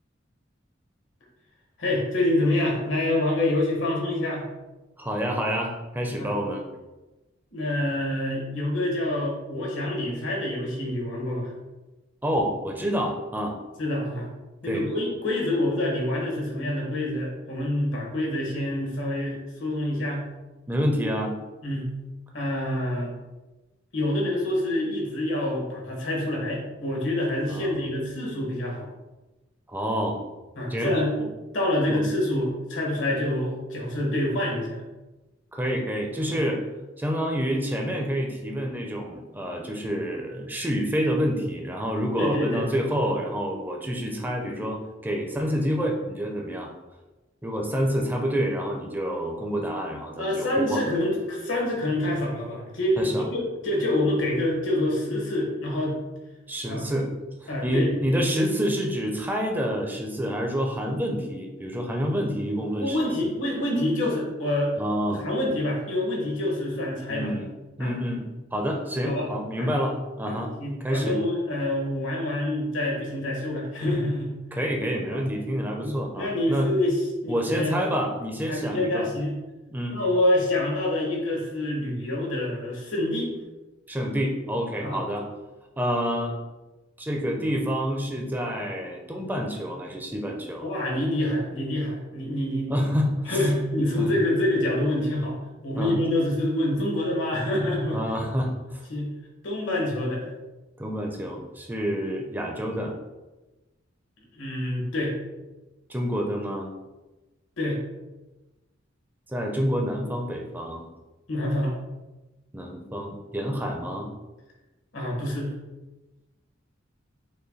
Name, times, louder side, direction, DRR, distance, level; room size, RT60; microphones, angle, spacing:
voice 1, 1.8-4.4 6.2-6.3 7.5-11.5 13.8-14.2 14.6-20.3 21.6-21.9 22.3-23.1 23.9-28.9 30.5-31.1 31.5-34.8 36.3-36.4 42.2-42.6 50.2-56.0 56.6-56.8 57.5-57.9 62.8-64.7 65.2-67.3 67.8-67.9 69.0-69.3 69.6-69.7 70.2-74.3 75.1-75.2 75.8-77.8 78.5-79.3 79.9-83.3 84.8-85.0 90.6-92.9 93.3-95.3 95.6-98.1 98.4-98.5 98.9-99.1 99.4-100.3 104.3-105.1 107.6-107.8 111.3-111.7 114.9-115.5, left 1 dB, 80° left, -2 dB, 1.5 m, -26 dB
voice 2, 5.0-6.6 12.2-13.6 14.7-14.8 20.7-21.3 27.5-27.7 29.7-30.2 30.7-30.9 31.9-32.0 35.5-36.6 37.0-46.7 47.4-50.8 53.0-53.3 56.5-57.1 57.4-63.1 64.7-65.2 67.1-67.5 67.8-68.2 68.5-70.5 70.8-71.2 74.5-76.7 77.3-79.1 79.7-80.0 83.9-85.3 85.8-86.3 87.0-90.7 92.7-93.4 94.0-94.1 95.8-95.9 97.9-98.8 100.8-102.9 105.9-106.7 109.3-110.8 112.5-114.1, equal, 10° right, 1 dB, 0.5 m, -28 dB
5.4 x 2.2 x 4.0 m, 1.1 s
head